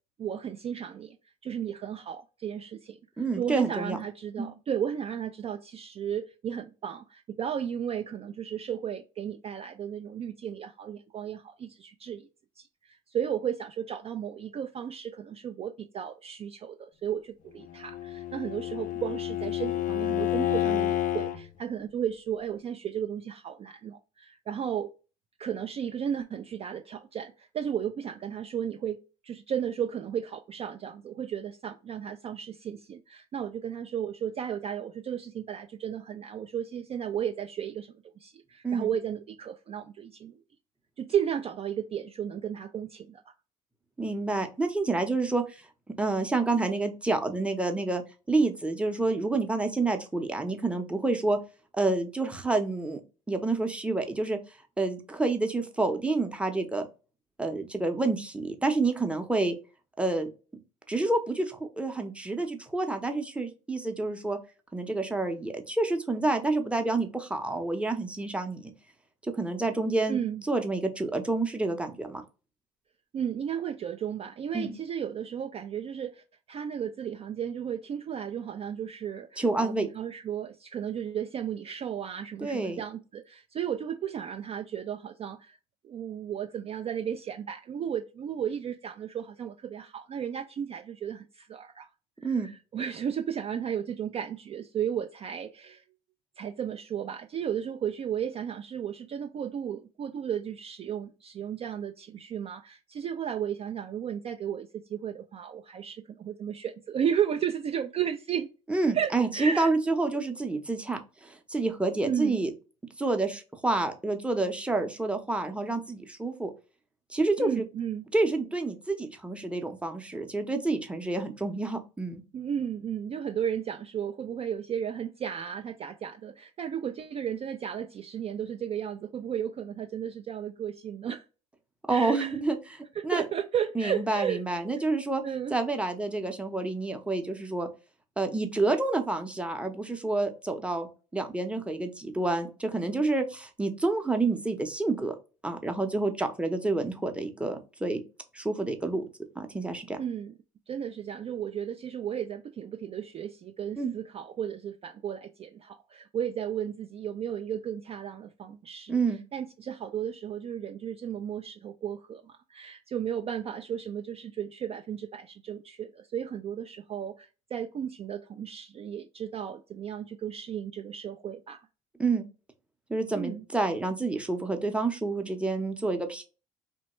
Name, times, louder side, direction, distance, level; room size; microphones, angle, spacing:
voice 1, 0.2-1.2 1.4-3.0 3.4-12.3 12.6-24.9 25.4-29.0 29.2-40.4 41.0-43.2 70.1-70.4 73.1-85.6 85.8-91.9 92.3-95.8 96.4-108.5 108.9-109.7 112.0-112.4 117.4-118.1 122.3-131.2 131.9-132.4 133.0-134.4 135.2-135.6 150.0-150.3 150.7-159.0 159.3-171.7 173.1-173.4, right 8 dB, 35° right, 0.3 m, -34 dB
voice 2, 3.2-4.0 4.4-4.5 38.6-38.9 44.0-45.6 45.9-48.0 48.3-51.4 51.7-53.0 53.3-54.4 54.8-56.9 57.4-59.5 60.0-60.3 60.9-64.4 64.7-68.7 69.2-70.2 70.5-72.2 74.5-74.7 79.4-79.9 82.4-82.8 92.2-92.5 108.7-112.5 113.0-116.5 117.1-117.6 118.1-122.2 131.9-133.2 133.8-135.2 135.5-137.7 138.2-140.9 141.1-145.1 145.4-148.0 148.3-149.0 149.4-150.0 153.8-153.9 158.9-159.2 172.0-172.3 172.9-176.2, right 3 dB, 5° right, 0.7 m, -28 dB
Bowed string instrument, 17.7-21.4, left 12 dB, 55° left, 0.4 m, -29 dB
3.1 x 2.2 x 2.9 m
supercardioid pair, 75°, 17 cm